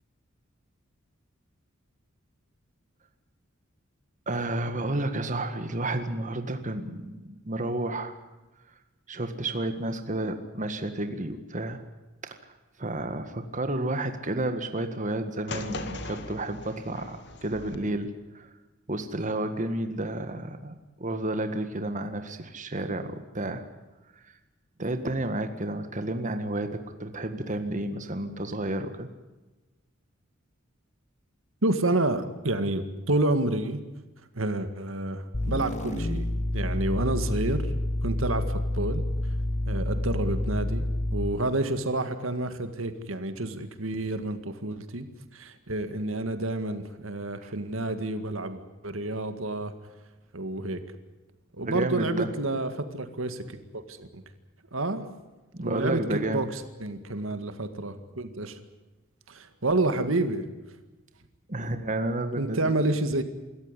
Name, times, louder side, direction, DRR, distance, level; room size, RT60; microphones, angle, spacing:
voice 1, 4.3-8.1 9.1-11.8 12.2-18.5 18.9-23.6 24.8-29.1 47.4-47.5 51.7-52.3 55.5-56.5 61.5-62.9, right 1 dB, 40° right, 8 dB, 1.8 m, -31 dB
sound 1, 15.5-17.8, left 3 dB, 60° left, 2.2 m, -39 dB
voice 2, 31.6-33.8 34.4-36.3 36.5-37.7 38.0-39.1 39.7-45.1 45.3-49.7 50.3-50.8 51.5-54.2 54.7-55.1 55.6-58.6 59.3-60.4 62.4-63.2, right 2 dB, 80° right, 9 dB, 1.9 m, -29 dB
sound 2, 35.3-41.5, left 1 dB, 35° left, 1.0 m, -29 dB
26.0 x 14.5 x 9.8 m, 1.1 s
head